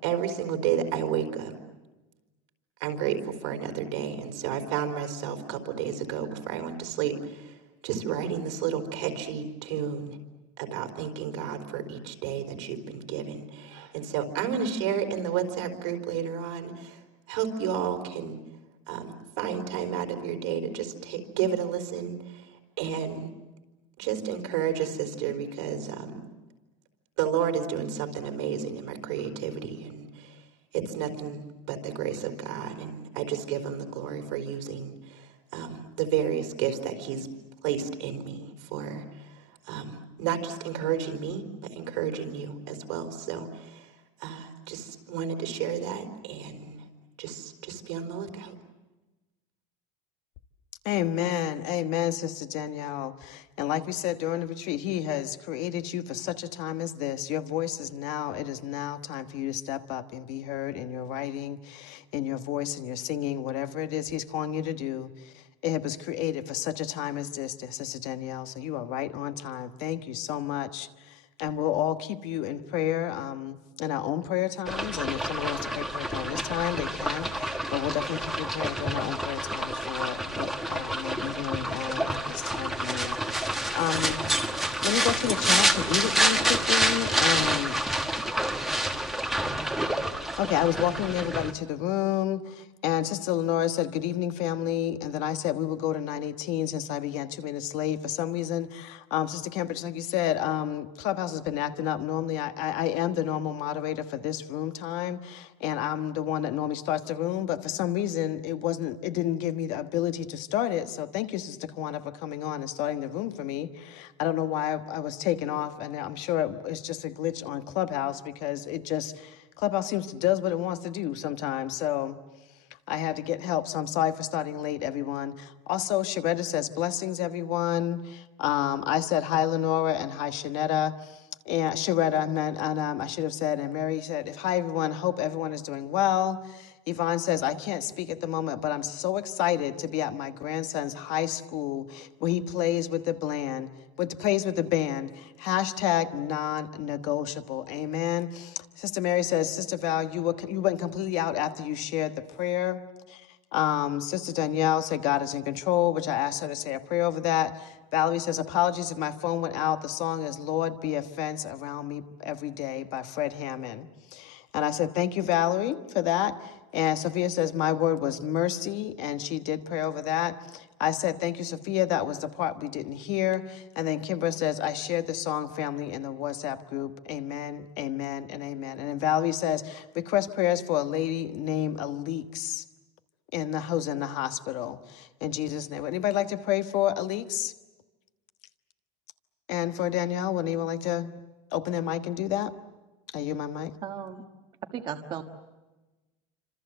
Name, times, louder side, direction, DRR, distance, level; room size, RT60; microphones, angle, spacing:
voice 1, 0.0-1.5 2.8-7.6 7.8-10.2 10.6-18.4 18.9-23.3 24.0-26.1 27.2-30.4 30.7-37.3 37.6-43.9 44.2-46.9 47.2-48.5, right 8 dB, 80° right, 6 dB, 4.3 m, -32 dB
voice 2, 50.8-84.3 84.8-87.8 90.4-122.2 122.9-131.2 131.4-143.7 144.0-152.8 153.1-153.2 153.5-182.6 183.3-187.5 189.5-191.1 191.5-192.5 193.1-193.7, left 12 dB, 50° left, 9 dB, 1.4 m, -29 dB
sound 1, 74.7-91.5, right 1 dB, ahead, 1.3 m, -28 dB
voice 3, 193.8-194.2 194.7-195.2, right 8 dB, 30° right, 6 dB, 1.4 m, -35 dB
28.0 x 26.5 x 7.8 m, 1.1 s
cardioid pair, 170°, 15 cm